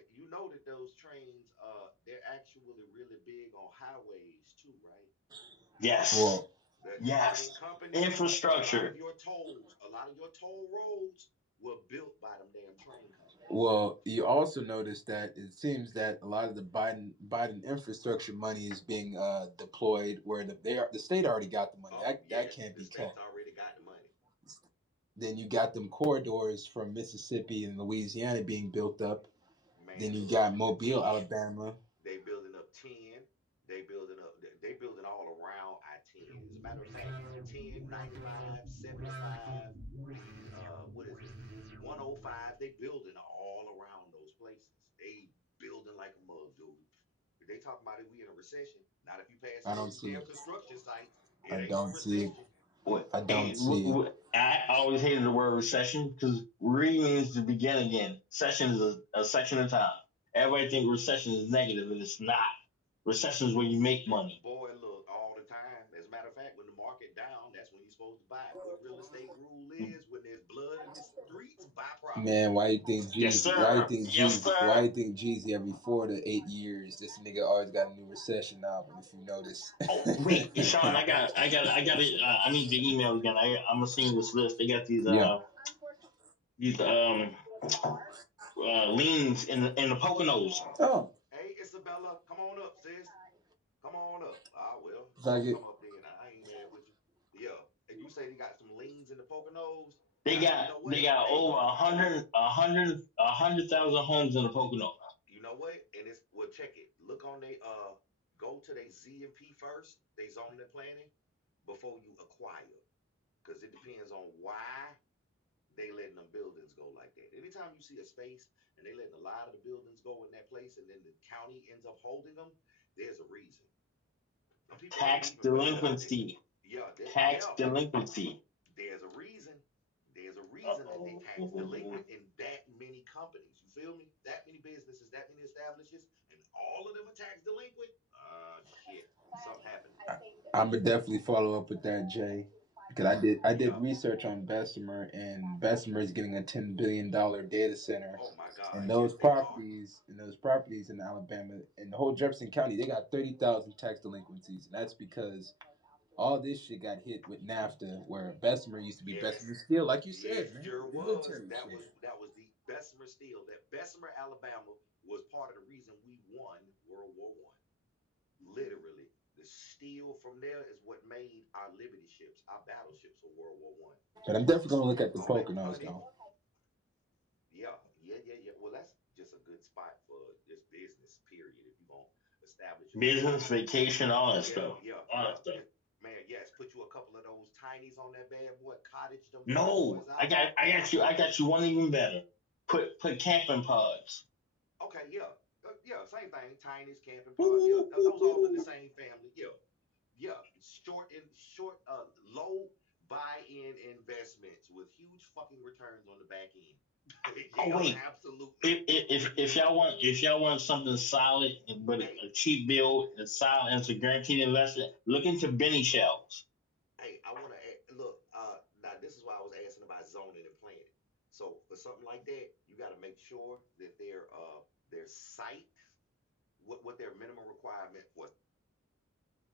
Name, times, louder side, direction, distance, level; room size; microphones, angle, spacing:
voice 1, 0.0-5.1 6.8-8.1 8.5-11.3 11.6-13.3 21.9-24.1 29.8-30.3 30.8-31.2 32.0-33.3 33.6-37.1 37.5-39.7 40.1-41.3 41.7-44.6 45.0-45.3 45.6-46.8 47.4-52.5 64.0-72.2 91.3-93.1 93.8-96.8 97.3-100.0 100.3-101.5 102.8-102.9 105.3-108.0 108.4-111.1 111.6-112.8 113.4-115.0 115.7-118.5 118.8-123.7 124.7-126.1 126.6-127.7 128.8-129.6 130.0-136.0 136.3-139.0 139.4-140.0 143.6-143.8 148.1-149.6 159.0-159.4 160.1-164.7 165.0-167.5 168.4-169.1 169.4-174.0 175.2-175.9 177.5-182.1 182.4-183.5 184.4-185.6 186.0-190.3 194.8-195.3 195.6-199.6 200.1-202.7 203.0-206.8 207.1-208.7 212.0-212.2 217.0-220.9 221.3-224.6 224.9-225.9 226.6-228.3, left 2 dB, 85° left, 0.7 m, -46 dB
voice 2, 5.8-6.4 7.0-7.5 7.9-8.9 52.9-60.0 60.3-62.6 63.1-64.3 69.8-69.9 73.2-74.8 79.9-85.4 86.6-88.0 88.6-90.8 100.3-105.1 124.9-126.3 127.1-128.3 130.6-132.0 182.9-184.7 185.1-185.6 189.5-192.2 192.7-194.2 197.4-198.6 207.6-207.9 208.6-216.4, left 5 dB, 40° left, 0.4 m, -29 dB
voice 3, 13.4-22.7 23.0-23.1 25.2-29.2 30.0-31.7 49.7-50.2 51.5-52.3 53.1-54.0 68.5-68.8 72.1-81.0 81.4-81.5 82.5-82.8 84.0-84.3 85.1-85.3 85.8-85.9 87.0-87.1 87.5-88.1 88.4-88.5 89.0-89.1 90.3-91.1 93.2-93.3 95.2-95.6 139.3-139.5 140.0-142.4 142.8-148.2 148.7-155.5 156.2-160.7 160.9-161.4 174.2-176.0, right 1 dB, 20° right, 0.5 m, -33 dB
sound 1, 36.2-42.5, right 1 dB, 55° right, 0.8 m, -47 dB
2.4 x 2.1 x 2.8 m
head